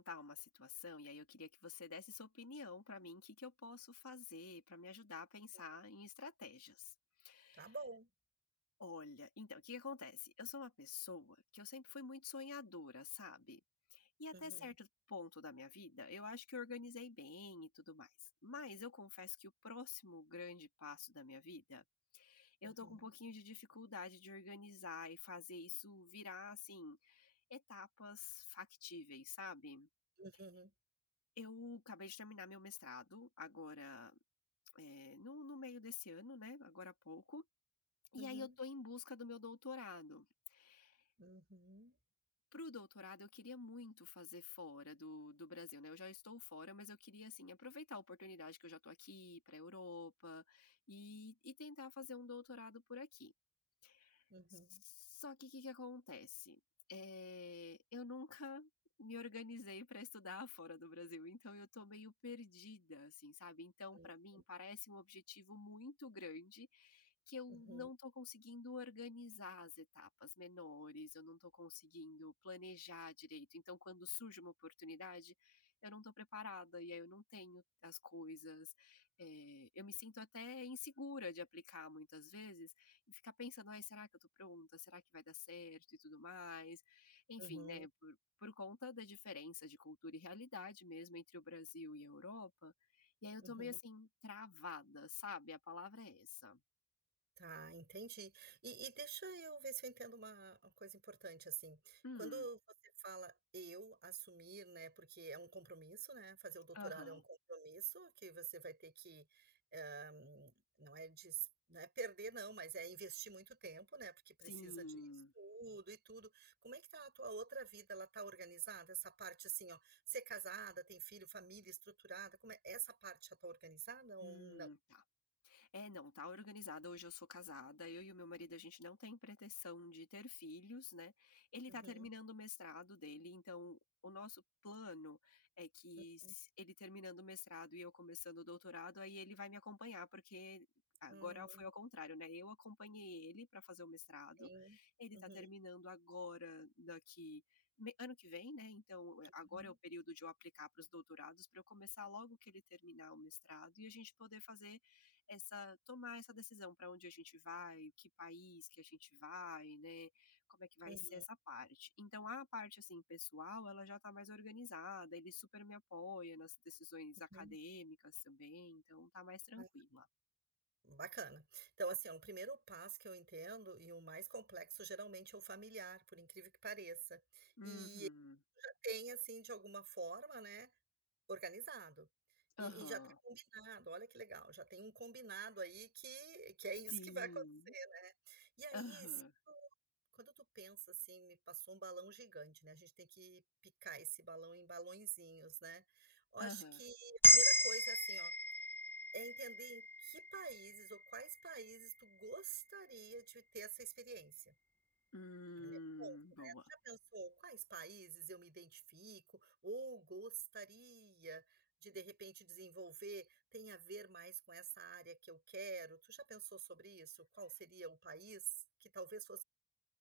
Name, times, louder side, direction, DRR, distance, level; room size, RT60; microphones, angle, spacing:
voice 1, 0.0-6.9 7.2-7.7 8.8-13.6 13.9-18.1 18.4-21.8 22.1-29.9 31.4-34.1 34.7-37.4 38.1-40.3 40.5-41.0 42.5-53.3 53.8-54.2 54.5-54.6 54.8-56.6 56.9-58.7 59.0-84.1 84.4-88.2 88.4-96.6 102.0-102.5 106.7-107.2 114.5-115.3 124.2-125.0 125.4-140.7 141.0-147.4 147.8-170.1 177.6-178.3 182.6-183.2 186.9-187.7 188.7-189.3 196.4-196.8 205.1-206.6, left 4 dB, 90° left, 2.6 m, -50 dB
voice 2, 7.5-8.1 14.3-14.7 22.8-23.0 30.2-30.7 38.2-38.6 41.2-42.0 54.3-54.8 63.9-64.4 67.5-67.9 87.4-87.9 93.4-93.8 97.4-102.6 103.0-115.0 115.4-124.7 131.7-132.1 136.2-136.3 141.1-141.6 144.4-144.8 145.1-145.5 149.5-149.8 160.8-161.2 167.3-167.6 169.6-169.7 170.8-178.1 178.6-180.7 181.3-182.1 182.6-189.1 189.5-189.7 190.2-198.3 199.1-204.5 205.6-218.4 218.8-219.4, right 5 dB, 45° right, 6.6 m, -49 dB
sound 1, 197.2-201.5, left 1 dB, 10° left, 0.5 m, -33 dB
open air
head